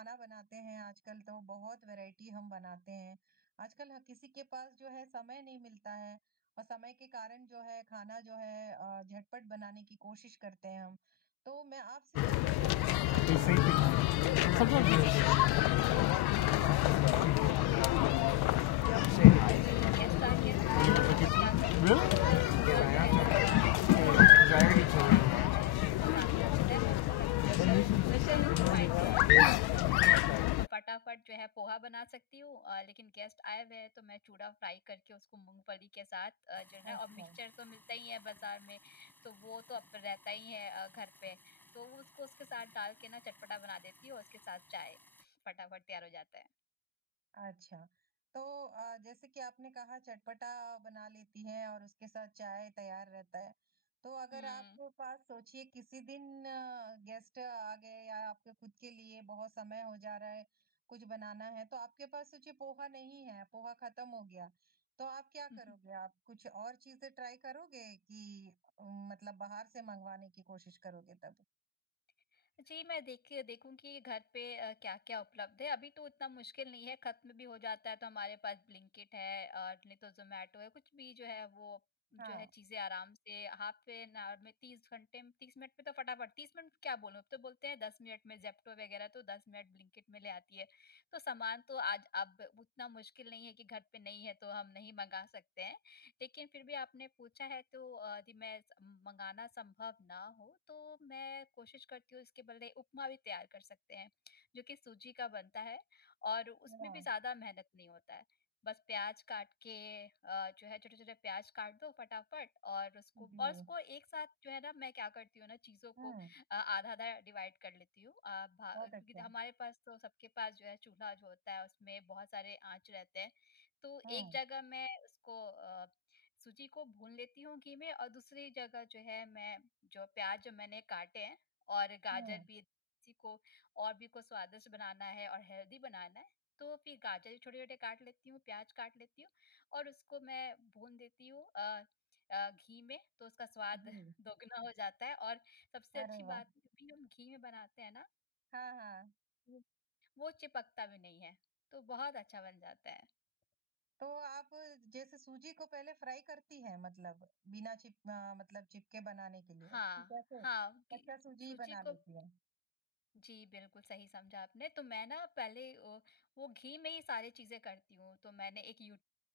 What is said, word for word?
खाना बनाते हैं आजकल तो बहुत वैरायटी हम बनाते हैं। आजकल ह किसी के पास जो है समय नहीं मिलता है और समय के कारण जो है खाना जो है अ, झटपट बनाने की कोशिश करते हैं हम। तो मैं आपसे जानना चाहूँगी कि फटाफट जो है पोहा बना सकती हूँ, अ, लेकिन गेस्ट आए हुए हैं तो मैं चूड़ा फ्राई करके उसको मूंगफली के साथ अ, जो है, और अच्छा। मिक्सचर तो मिलता ही है बाजार में, तो वो तो अब रहता ही है अ, घर पे, तो उसको उसके साथ डाल के ना चटपटा बना देती हूँ, उसके साथ चाय फटाफट तैयार हो जाता है। अच्छा। तो अ, जैसे कि आपने कहा चटपटा बना लेती हैं और उसके साथ चाय तैयार रहता है। तो अगर हम्म। आपके पास सोचिए किसी दिन गेस्ट आ गए या आपके खुद के लिए बहुत समय हो जा रहा है, कुछ बनाना है, तो आपके पास सोचिए पोहा नहीं है, पोहा खत्म हो गया, तो आप क्या करोगे? आप कुछ और चीज़ें ट्राई करोगे कि अ, मतलब बाहर से मँगवाने की कोशिश करोगे तब? जी, मैं देखिए देखूँगी घर पे अ, क्या-क्या उपलब्ध है। अभी तो इतना मुश्किल नहीं है, ख़त्म भी हो जाता है तो हमारे पास ब्लिंकिट है, अ, नहीं तो ज़ोमैटो है, कुछ भी जो है वो जो है हाँ। चीज़ें आराम से हाफ़ एन आवर में तीस घंटे में तीस मिनट में तो फटाफट तीस मिनट क्या बोलूँ, अब तो बोलते हैं दस मिनट में ज़ेप्टो वग़ैरह तो दस मिनट ब्लिंकिट में ले आती है। तो सामान तो आज अब उतना मुश्किल नहीं है कि घर पे नहीं है तो हम नहीं मँगा सकते हैं। लेकिन फिर भी आपने पूछा है तो अ, यदि मैं स मँगाना संभव ना हो, तो मैं कोशिश करती हूँ इसके बदले उपमा भी तैयार कर सकते हैं, जो कि सूजी का बनता है और उसमें भी हाँ। ज़्यादा मेहनत नहीं होता है। बस प्याज़ काट के अ, जो है छोटे-छोटे प्याज़ काट दो फटाफट और उसको और जी। उसको एक साथ जो है ना मैं क्या करती हूँ ना चीज़ों को हुँ, अ, आधा-आधा डिवाइड कर लेती हूँ। अ, भा बहुत क्योंकि अच्छा। हमारे पास तो सबके पास जो है चूल्हा जो होता है उसमें बहुत सारे आँच रहते हैं। तो एक हुँ, जगह मैं उसको अ, सूजी को भून लेती हूँ घी में और दूसरी जगह जो है मैं जो प्याज़ जो मैंने काटे हैं और गाजर हुँ। भी इसी को और भी को स्वादिष्ट बनाना है और हेल्दी बनाना है, तो फिर गाजर भी छोटे-छोटे काट लेती हूँ, प्याज़ काट लेती हूँ और उसको मैं भून देती हूँ अ अ, घी में, तो उसका स्वाद जी। दोगुना हो जाता है और सबसे अरे अच्छी वाह! बात जब भी हम घी में बनाते हैं ना, हाँ, हाँ। वो वो चिपकता भी नहीं है, तो बहुत अच्छा बन जाता है। तो आप जैसे सूजी को पहले फ्राई करती हैं मतलब बिना चिप अ, मतलब चिपके बनाने के लिए कि हाँ, कैसे? हाँ, कि कच्चा सूजी ही सूजी बना को लेती हैं? जी, बिल्कुल सही समझा आपने। तो मैं ना पहले अ, वो घी में ही सारी चीज़ें करती हूँ। तो मैंने एक यू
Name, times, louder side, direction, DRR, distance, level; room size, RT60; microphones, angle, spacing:
voice 1, 0.0-6.2 6.6-11.0 11.4-15.5 15.9-18.2 25.3-25.6 36.8-37.4 47.3-47.9 48.3-53.5 54.0-60.5 60.9-64.5 65.0-71.3 82.2-82.5 106.7-107.1 113.2-113.7 116.0-116.3 118.7-119.3 124.0-124.4 132.1-132.4 143.7-144.1 145.9-146.4 148.5-149.1 154.0-159.8 160.1-160.5 160.9-162.3, right 5 dB, 25° right, 6.1 m, -48 dB
sound 1, 12.2-30.7, left 17 dB, 80° left, 0.7 m, -27 dB
voice 2, 19.1-46.4 54.3-54.8 65.5-65.6 72.6-81.8 82.1-108.2 108.6-118.9 119.2-129.6 129.9-131.4 131.7-132.6 133.2-136.3 136.6-141.9 142.3-146.4 146.8-148.1 149.5-149.6 150.2-151.4 151.7-153.0 159.6-160.1 160.4-161.0 161.5-162.0 163.2-169.0, left 5 dB, 25° left, 6.8 m, -45 dB
sound 2, 36.5-45.2, left 1 dB, 5° left, 7.3 m, -63 dB
open air
cardioid pair, 170°, 38 cm